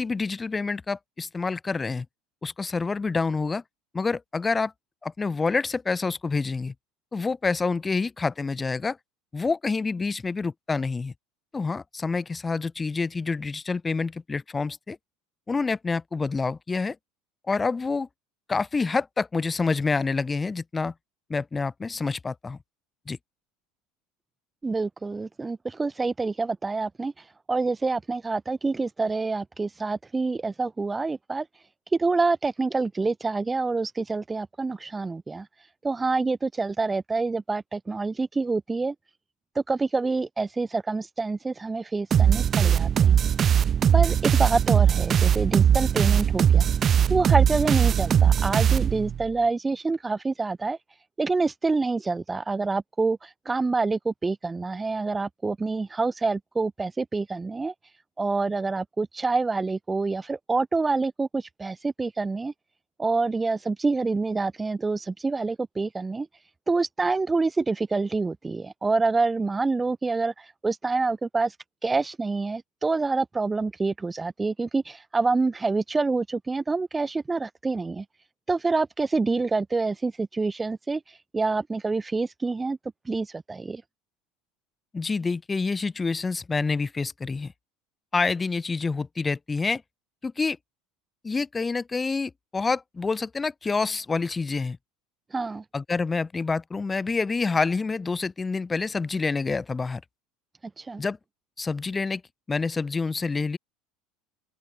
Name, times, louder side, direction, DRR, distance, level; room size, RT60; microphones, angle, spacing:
voice 1, 0.0-2.0 2.4-3.6 3.9-4.7 5.0-6.7 7.1-9.0 9.3-11.1 11.5-15.0 15.5-17.0 17.5-18.1 18.5-20.9 21.3-22.6 23.1-23.2 84.9-87.5 88.1-89.8 90.2-90.6 91.2-94.8 95.7-100.0 101.0-101.2 101.6-102.2 102.5-103.6, left 4 dB, 15° left, 3.2 m, -27 dB
voice 2, 24.6-31.6 31.9-38.9 39.5-43.2 43.9-46.7 47.1-50.8 51.2-57.7 58.2-62.5 63.0-66.3 66.7-71.6 71.8-78.0 78.5-82.8 83.0-83.8 95.3-95.6 100.8-101.0, right 3 dB, 15° right, 1.1 m, -27 dB
sound 1, 42.1-49.3, right 8 dB, 30° right, 0.7 m, -20 dB
open air
supercardioid pair, 130°, 0 cm